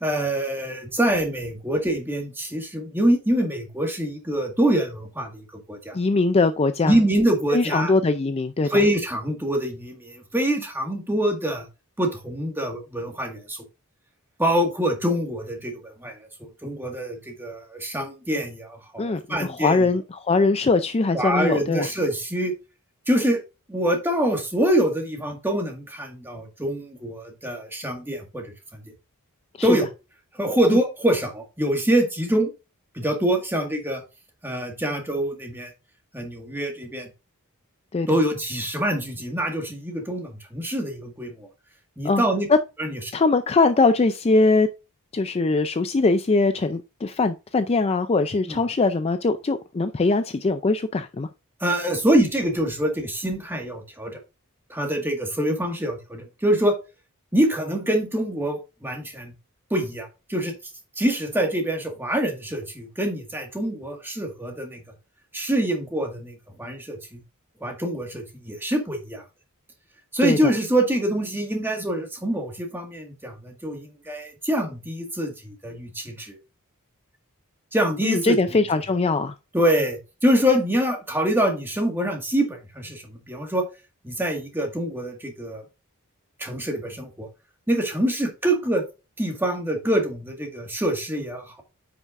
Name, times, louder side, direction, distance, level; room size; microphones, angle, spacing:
voice 1, 0.0-6.0 6.9-7.9 8.7-11.7 12.0-13.6 14.4-19.9 21.1-22.5 23.1-23.4 23.7-28.8 29.6-29.9 30.3-32.5 33.0-34.0 34.4-35.7 36.1-37.1 38.1-41.5 42.0-42.5 42.8-43.0 48.5-48.6 51.6-54.2 54.7-56.8 57.3-59.3 59.7-60.5 61.0-64.8 65.3-67.2 67.6-69.2 70.1-76.4 77.7-78.4 79.5-83.7 84.0-85.6 86.4-87.3 87.7-88.8 89.2-91.6, right 1 dB, 10° right, 1.8 m, -25 dB
voice 2, 5.9-7.0 7.5-8.7 19.0-21.9 29.6-29.8 30.7-30.8 37.9-38.2 42.0-42.2 42.5-42.6 43.1-44.7 45.1-51.3 70.2-70.5 78.0-79.3, left 3 dB, 25° left, 0.4 m, -21 dB
9.4 x 5.6 x 2.5 m
head